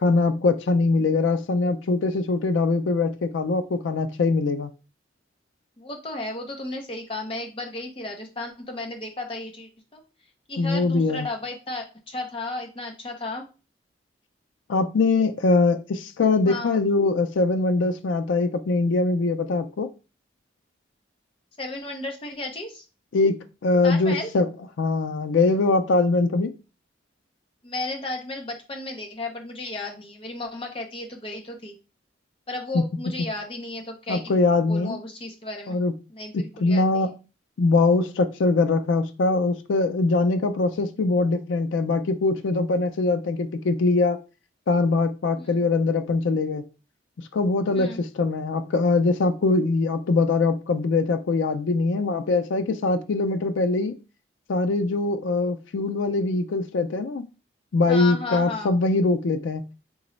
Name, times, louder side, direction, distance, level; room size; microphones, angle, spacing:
voice 1, 0.0-4.7 10.6-11.3 14.7-19.9 23.1-23.4 23.6-24.5 24.8-26.5 32.7-32.8 34.1-35.0 35.7-35.9 36.3-37.1 37.6-44.2 44.7-46.6 47.3-54.0 54.5-57.3 57.7-59.7, left 3 dB, 75° left, 0.4 m, -22 dB
voice 2, 5.8-10.0 10.5-13.5 16.4-16.8 21.6-22.8 23.8-24.3 27.6-31.8 32.5-34.4 34.7-35.8 36.1-37.0 45.3-45.6 47.7-48.0 57.9-58.7, left 2 dB, 30° left, 0.7 m, -34 dB
3.8 x 3.0 x 3.1 m
head